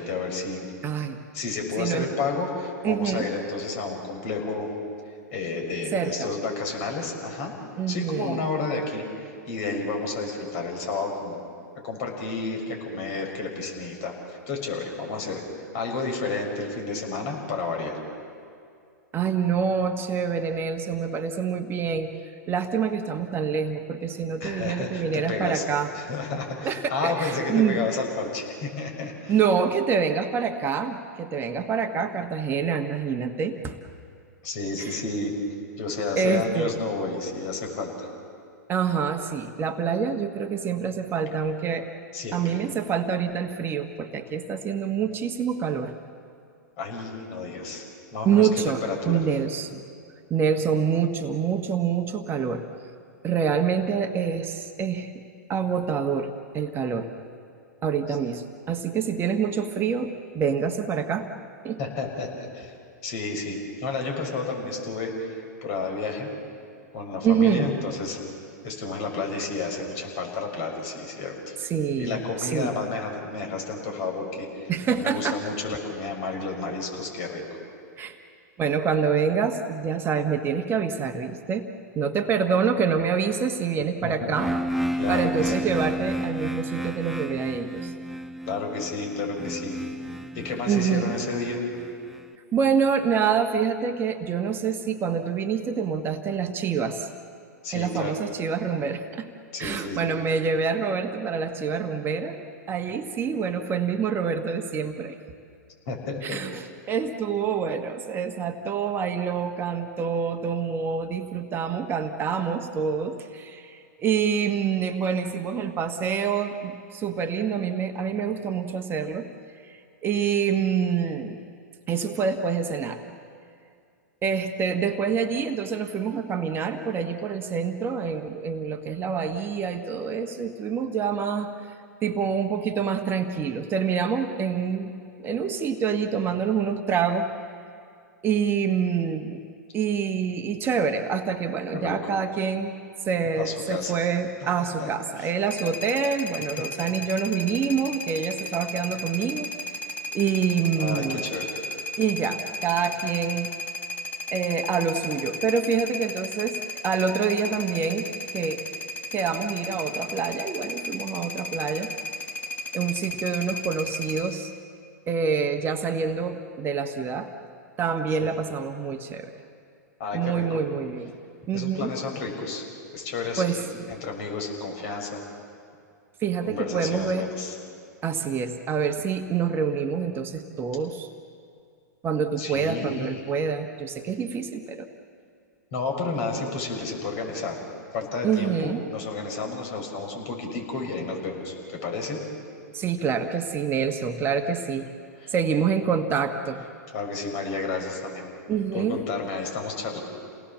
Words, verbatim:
A ver si, Ay, si se puede sí, hacer no. el pago, vamos a ir Ujú, entonces a un complejo eh, de, de Cerca. estos vacacionales, ajá, sí, como a una Ujú. hora de aquí, y de ahí vamos a disfrutar el sábado como a compartir, que a comer, que la piscinita. Entonces, chévere, vamos a hacer algo diferente el fin de semana para variar. Ay, no, chévere, Nelson, me parece muy bien. Lástima que estamos tan lejos, porque si no te dijera que Te vinieras para pegas. acá. Ah, pensé que te pegabas al parche. No, que te vengas para acá, que te vengas para acá, Cartagena, imagínate. Sí, sí, sí. Yo sé, hace años Este, no voy, sí, hace falta. ajá, sí, la playa yo creo que siempre hace falta, aunque a mí Siempre. me hace falta ahorita el frío, porque aquí está haciendo muchísimo calor. Ay, no digas. Más o menos qué Mucho, temperatura. Nelson. Nelson, mucho, mucho, mucho calor. Realmente es, es agotador el calor ahorita mismo. Así que si tienes mucho frío, véngase para acá. Sí, sí. No, el año pasado también estuve por ahí de viaje con la familia, Ujú. entonces estuvimos en la playa y sí hace mucha falta la playa, sí, cierto. Y la Sí, comida, además me, sí. deja- me dejaste antojado porque me gusta mucho la comida de mar y los mariscos, qué rico. Bueno, cuando vengas, ya sabes, me tienes que avisar, ¿viste? No te perdono que no me avises si vienes para acá, para Claro que entonces sí, llevarte al mismo sitio que los llevé a ellos. claro que sí, claro que sí. ¿Y qué más hicieron Ujú. ese día? Bueno, nada, fíjate que yo no sé si cuando tú viniste te montaste en las chivas, en las Sí, claro. famosas chivas rumberas. Sí, sí, Bueno, sí. me llevé a Roberto para las chivas rumberas. Allí sí, bueno, fue el mismo Roberto de siempre. Estuvo bueno, se desató, bailó, cantó, tomó, disfrutamos, cantamos todos. Y mm, bueno, hicimos el paseo, súper lindo, a mí me, a mí me gusta mucho hacerlo. Y mm, eso fue después de cenar. Este, después de allí, entonces nos fuimos a caminar por allí, por el centro, en, en lo que es la bahía y todo eso, y estuvimos ya más, tipo, un poquito más tranquilos. Terminamos en, en un sitio allí tomándonos unos tragos y, mm, y, y chévere, hasta que, bueno, Qué ya rico. cada quien A se, su se casa. fue a su casa. Él a su hotel, bueno, Roxana y yo nos vinimos, que ella se estaba quedando conmigo, y, Ay, qué mm, chévere. y ya, cada quien eh, a lo suyo. Pero fíjate que entonces al otro día también que quedamos ir a otra playa y bueno, fuimos a otra playa, en un sitio de unos conocidos, eh, ya saliendo de la ciudad. También la Sí. pasamos muy chévere. Ay, qué Muy, muy, rico. muy bien. Esos planes son Ujú. ricos. Es chévere Pues así, entre amigos, en confianza, fíjate que podemos conversaciones buenas. ver, así es, a ver si nos reunimos entonces todos, cuando tú puedas, cuando él Sí. pueda. Yo sé que es difícil, pero... No, pero nada es imposible, se puede organizar. Falta de tiempo, Ujú. nos organizamos, nos ajustamos un poquitico y ahí nos vemos. ¿Te parece? Sí, claro que sí, Nelson, claro que sí. Seguimos en contacto. Claro que sí, María, gracias también por Ujú. contarme. Ahí estamos charlando.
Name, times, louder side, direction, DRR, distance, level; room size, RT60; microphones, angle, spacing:
voice 1, 0.0-0.7 1.3-4.7 5.3-7.5 7.9-11.4 11.8-15.4 15.7-18.0 24.4-25.6 25.9-29.4 34.4-35.3 35.8-38.1 42.1-42.6 46.8-47.9 48.1-49.2 58.1-58.2 61.8-62.7 63.0-66.3 66.9-68.2 68.6-71.6 72.0-77.6 84.0-84.3 84.9-85.7 88.5-89.8 90.3-91.6 97.6-98.2 99.5-100.1 105.9-106.4 141.7-142.0 143.4-143.9 144.4-144.9 145.2-145.3 150.8-151.5 168.2-168.3 170.0-170.6 171.5-172.7 172.9-175.2 176.4-177.6 182.4-183.2 185.7-187.6 187.9-192.2 195.2-195.3 196.9-198.3 198.7-200.0, left 3 dB, 50° left, 2 dB, 6.2 m, -31 dB
voice 2, 0.8-1.2 1.8-2.1 2.8-3.3 5.9-6.3 7.8-8.4 19.1-22.1 22.5-25.9 26.6-27.8 29.3-33.8 34.8-35.0 36.2-36.7 38.7-41.9 42.3-45.9 48.2-48.8 49.1-49.8 50.3-52.6 53.2-55.1 55.5-57.1 57.8-61.3 61.6-61.8 67.2-67.7 71.6-72.7 74.7-75.4 78.0-78.2 78.6-81.7 81.9-84.5 85.1-87.9 90.7-91.2 92.5-97.1 97.7-99.3 99.6-105.2 106.2-119.3 119.6-121.4 121.9-123.0 124.2-131.7 132.0-134.9 135.2-137.3 138.2-139.4 139.7-142.7 143.0-149.8 150.1-151.2 152.0-153.5 154.3-156.6 156.8-158.6 159.1-161.9 162.7-164.5 165.1-167.3 167.8-169.3 170.1-171.1 171.5-171.9 173.4-173.6 176.2-177.3 178.0-181.1 182.0-184.9 188.2-188.8 192.7-194.9 195.3-196.6 198.5-199.0, right 6 dB, 25° right, 6 dB, 1.4 m, -26 dB
sound 1, 84.4-92.2, equal, ahead, 0.5 m, -31 dB
sound 2, 145.5-164.2, left 1 dB, 20° left, 4.5 m, -35 dB
29.0 x 18.5 x 7.4 m, 2.3 s
hypercardioid pair, 110°, 9 cm